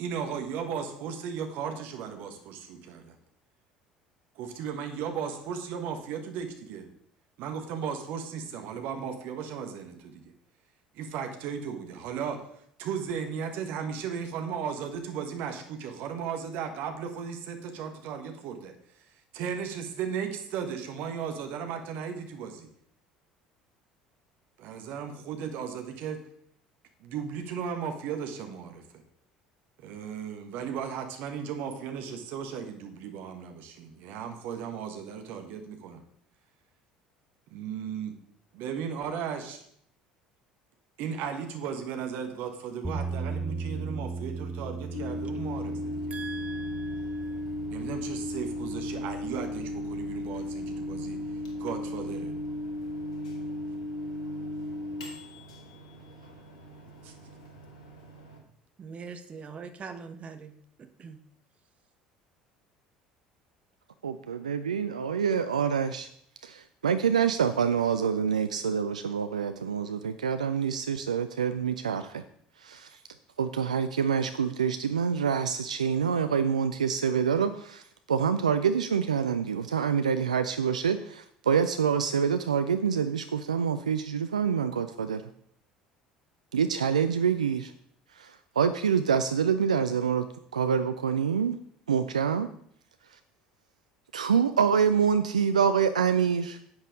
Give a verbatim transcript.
این آقا یا بازپرسه یا کارتشو برای بازپرس رو کردم. گفتی به من یا بازپرس یا مافیا تو دک دیگه. من گفتم بازپرس نیستم، حالا باید مافیا باشم از ذهن تو دیگه. این فکتای تو بوده. حالا تو ذهنیتت همیشه به این خانم آزاده تو بازی مشکوکه. خانم آزاده قبل خودش سه تا چهار تا تارگت خورده، ترنش رسیده نکس داده، شما این آزاده رو حتی ندیدی تو بازی. به نظرم خودت آزاده که دوبلیتون رو من مافیا داشتم معارفه، ولی باید حتما اینجا مافیا نشسته باشه اگه دوبلی با هم نباشیم، یعنی هم خود هم آزاده رو تارگت میکنم. ببین آرش، این علی تو بازی به نظرت گادفادر بود، حداقل این بود که یه دونه مافیای تو رو تارگت کرده و معارفه دیگه. نمیدونم چه سیف گذاشتی علی رو ادک بکنی بیرون با آدزه که تو بازی گادفادره. مرسی آقای کلانتری. خب ببین آقای آرش، من که نشتم خانم آزاده نکس داده باشه، واقعیت موضوع فکر کردم نیستش، داره ترم میچرخه. خب تو هر کی مشکوک داشتی، من رأس چینا آقای مونتی سبدا رو با هم تارگتشون کردم دیگه. گفتم امیرعلی هر چی باشه باید سراغ سبدا تارگت میزدی. بهش گفتم مافیا چجوری فهمیدی من گادفادرم؟ یه چالش بگیر. آقای پیروز دست دلت میلرزه ما رو کاور بکنیم محکم؟ تو آقای مونتی و آقای امیر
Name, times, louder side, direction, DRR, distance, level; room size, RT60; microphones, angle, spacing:
voice 1, 0.0-3.2 4.3-6.9 7.4-10.2 10.9-12.5 12.8-19.0 19.3-22.7 24.6-26.2 27.0-28.8 29.8-36.0 37.5-38.2 38.5-39.6 41.0-46.0 47.7-51.2 51.6-52.3 57.0-57.1, right 7 dB, 55° right, 5 dB, 1.4 m, -36 dB
sound 1, 42.8-50.9, right 4 dB, 5° right, 1.4 m, -38 dB
Microwave oven, 44.9-58.4, left 1 dB, 70° left, 1.9 m, -36 dB
voice 2, 46.1-47.4 58.8-61.2, right 5 dB, 35° right, 8 dB, 1.1 m, -43 dB
voice 3, 64.0-66.1 66.4-72.2 72.6-73.0 73.4-77.8 78.1-85.2 86.5-87.7 88.2-90.3 90.5-91.6 91.9-92.5 94.1-96.6, right 7 dB, 80° right, 10 dB, 0.3 m, -26 dB
10.5 x 7.5 x 3.7 m, 0.68 s
figure-of-eight pair, 60°, 4 cm